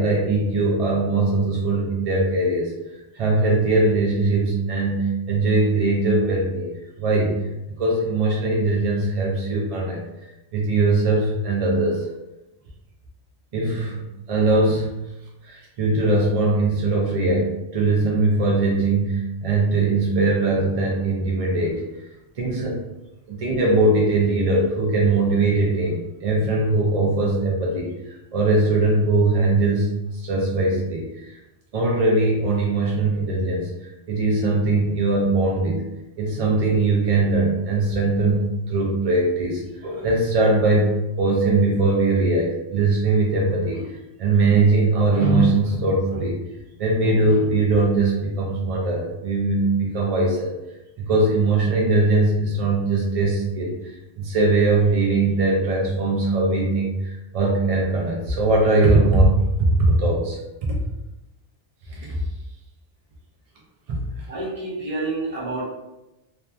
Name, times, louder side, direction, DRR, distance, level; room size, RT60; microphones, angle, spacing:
voice 1, 0.0-2.7 3.1-6.7 7.0-7.4 7.7-10.0 10.5-12.0 13.5-14.0 14.3-14.9 15.4-21.8 22.4-22.8 23.3-27.9 28.3-29.9 30.2-31.4 31.7-35.8 36.2-46.4 46.8-50.5 51.0-60.8 61.9-62.2 63.9-64.0, right 2 dB, 65° right, -3 dB, 0.3 m, -21 dB
voice 2, 64.3-65.6, right 2 dB, 35° right, -7 dB, 0.9 m, -28 dB
2.6 x 2.2 x 2.3 m, 0.97 s
omnidirectional pair, 1.1 m